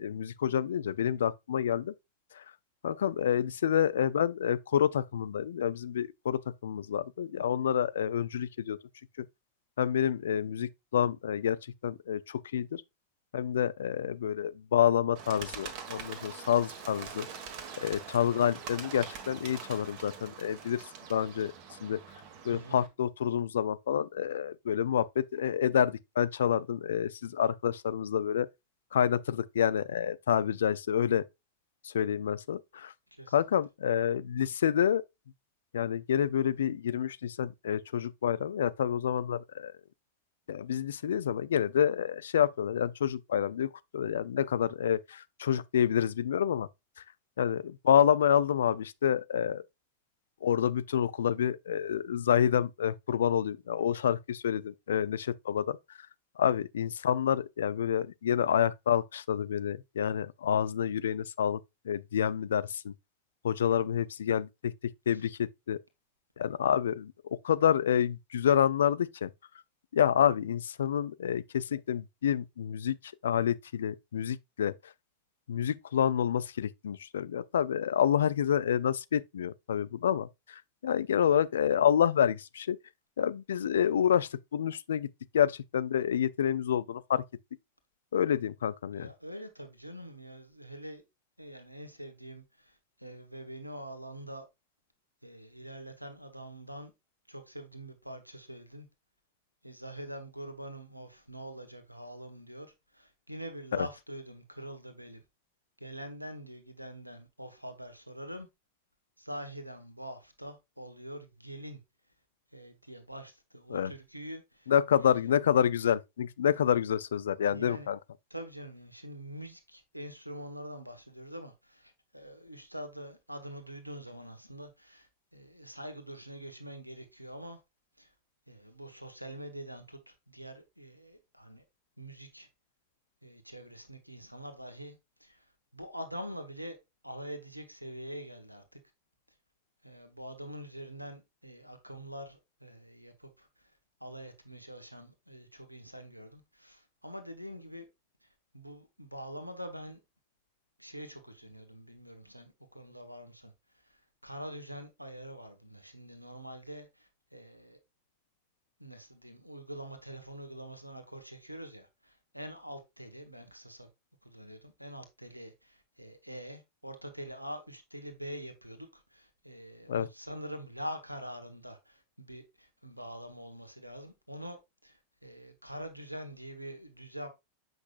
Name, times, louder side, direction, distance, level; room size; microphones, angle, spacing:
voice 1, 0.0-1.9 2.3-2.4 2.8-8.8 9.8-11.6 11.8-12.8 13.3-17.3 17.8-20.8 21.1-21.5 21.8-22.0 22.4-28.5 28.9-31.2 31.8-32.9 33.3-35.0 35.7-39.7 40.5-46.7 47.4-49.6 50.4-55.8 56.4-62.9 63.4-65.8 66.4-67.1 67.4-69.3 69.9-74.9 75.5-82.8 83.2-85.1 85.3-87.2 88.1-89.1 103.7-103.9 113.7-113.9 114.7-118.0 169.9-170.1, left 9 dB, 65° left, 0.4 m, -28 dB
Bird, 15.1-22.9, right 6 dB, 45° right, 1.5 m, -44 dB
voice 2, 22.5-22.8 33.1-33.3 65.1-65.2 88.9-91.0 91.4-94.4 95.2-96.9 97.3-98.9 99.6-105.2 105.8-108.5 109.2-111.8 112.5-114.7 115.0-115.3 117.5-117.9 118.3-127.6 128.0-128.1 128.5-131.6 132.0-132.5 133.2-135.4 135.7-136.8 137.0-138.8 139.8-143.7 144.0-147.9 148.2-148.3 148.5-150.0 150.8-153.5 153.8-157.8 158.8-163.9 164.2-177.3, equal, 90° right, 1.2 m, -44 dB
7.8 x 5.8 x 2.4 m
figure-of-eight pair, 90°, 0 cm